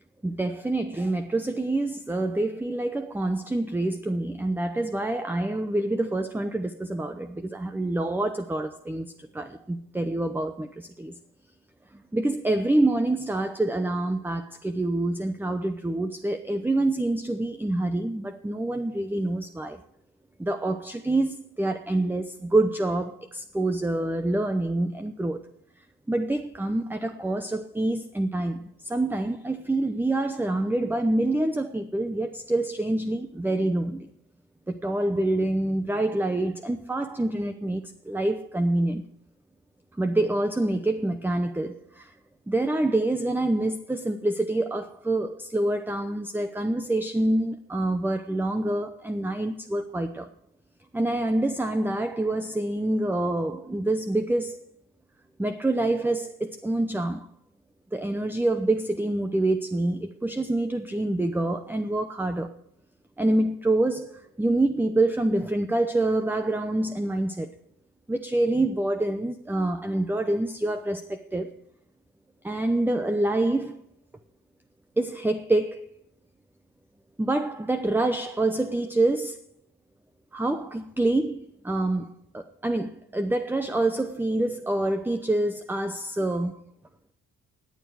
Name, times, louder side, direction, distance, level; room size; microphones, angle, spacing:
voice 1, 0.2-11.1 12.1-19.8 20.4-25.4 26.1-34.1 34.7-39.0 40.0-42.1 42.5-50.3 50.9-54.6 55.4-57.3 57.9-62.5 63.2-67.5 68.1-71.5 72.4-73.8 75.0-75.9 77.2-79.4 80.3-86.5, right 2 dB, 5° right, 0.8 m, -26 dB
17.5 x 9.1 x 4.8 m
cardioid pair, 90°, 30 cm